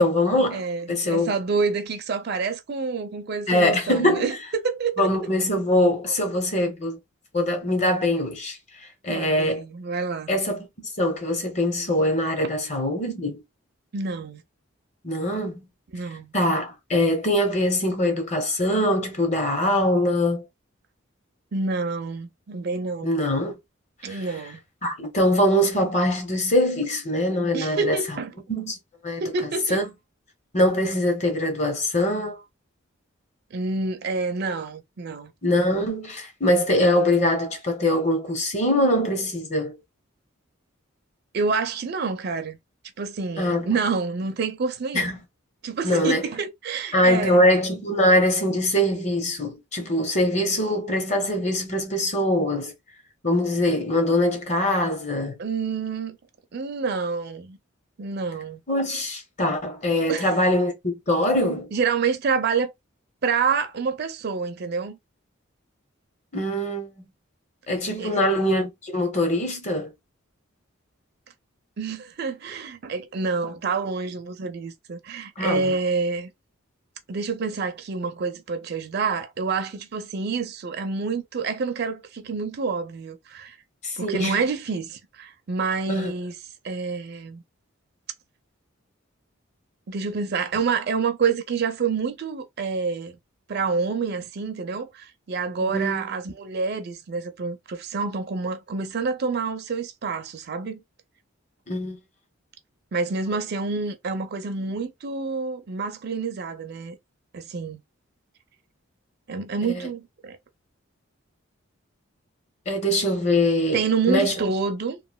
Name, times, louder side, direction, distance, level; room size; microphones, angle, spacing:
voice 1, 0.0-0.6 0.9-1.3 3.5-4.4 5.0-7.0 7.3-8.6 9.0-9.6 10.3-13.4 15.0-15.7 16.3-20.4 23.0-23.6 24.0-24.2 24.8-28.0 28.5-28.8 29.0-29.2 29.7-29.8 30.5-32.4 35.4-39.8 43.4-43.7 44.9-45.2 45.8-46.3 46.9-52.7 53.2-55.4 58.7-61.7 66.3-67.1 67.7-69.9 75.4-75.7 83.8-84.4 85.9-86.1 95.7-96.1 101.7-102.0 112.7-114.3, left 1 dB, 35° left, 0.8 m, -23 dB
voice 2, 0.5-5.1 9.1-10.3 13.9-14.4 15.9-16.3 21.5-23.1 24.0-24.6 27.5-28.3 29.2-29.8 33.5-35.3 41.3-42.6 43.0-45.1 45.6-47.5 55.4-56.2 56.5-57.6 58.0-58.6 60.1-60.4 61.7-62.7 63.2-65.0 68.0-68.2 71.8-76.3 77.1-83.6 84.0-86.3 86.6-87.4 89.9-93.2 93.5-100.8 102.9-107.0 107.3-107.8 109.3-110.4 113.7-115.0, right 4 dB, 50° right, 0.5 m, -28 dB
3.0 x 2.5 x 2.2 m
head